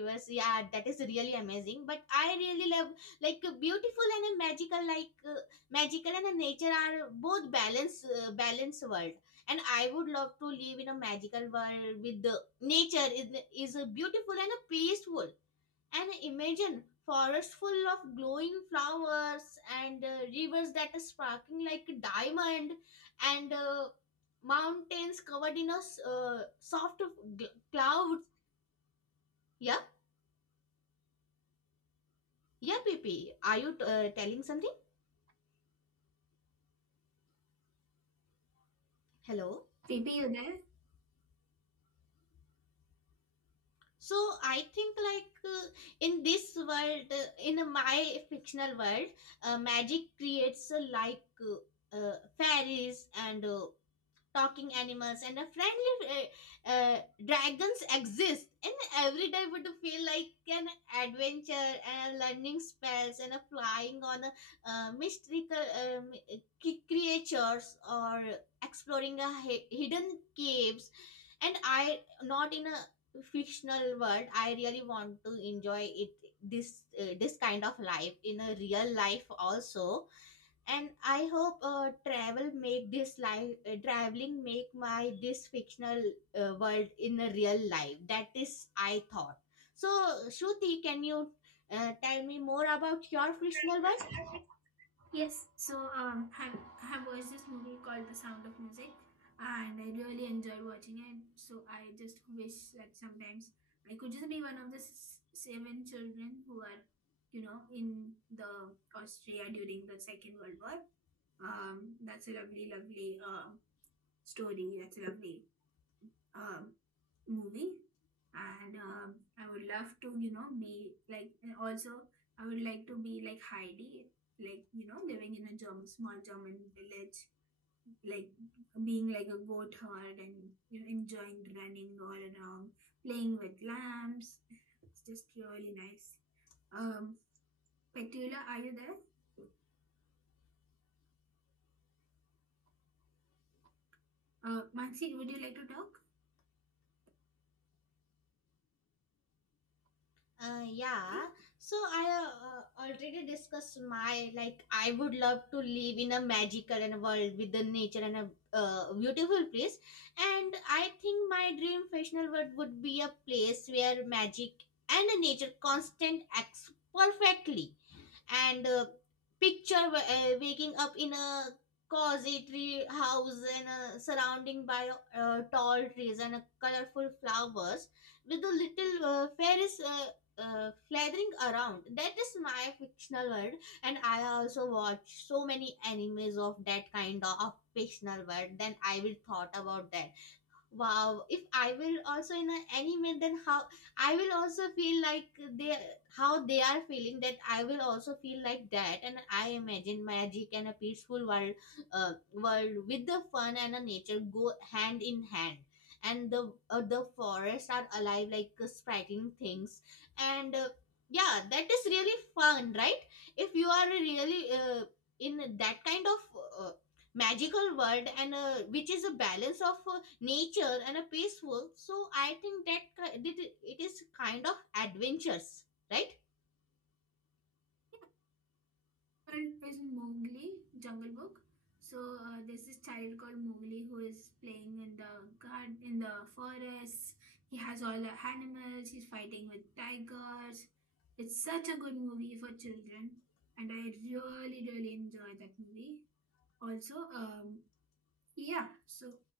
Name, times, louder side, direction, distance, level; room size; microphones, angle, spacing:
voice 1, 0.0-5.4 5.7-9.1 9.5-15.3 15.9-23.9 24.4-28.2 29.6-29.9 32.6-34.8 39.2-39.6 44.0-51.6 51.9-53.7 54.3-72.9 73.1-76.1 76.4-80.4 80.7-91.3 91.7-94.0 150.4-151.3 151.7-164.5 164.9-169.0 169.4-171.6 171.9-180.1 180.4-190.4 190.7-205.6 206.0-210.7 211.1-214.9 215.2-216.7 217.1-225.6 225.9-226.1, left 5 dB, 85° left, 0.3 m, -35 dB
voice 2, 39.9-40.6 45.1-45.2 93.5-94.4 95.0-103.5 103.8-106.9 107.3-110.9 111.4-113.6 114.3-115.4 116.0-116.7 117.3-117.8 118.3-122.1 122.4-124.1 124.4-127.2 127.9-132.7 133.0-134.6 135.1-136.0 136.7-137.2 137.9-139.0 139.4-139.5 144.4-145.9 151.1-151.3 229.3-231.4 231.8-240.7 241.2-243.2 243.6-246.0 246.6-247.6 248.4-249.2, right 2 dB, 65° right, 0.7 m, -44 dB
2.2 x 2.2 x 3.6 m
head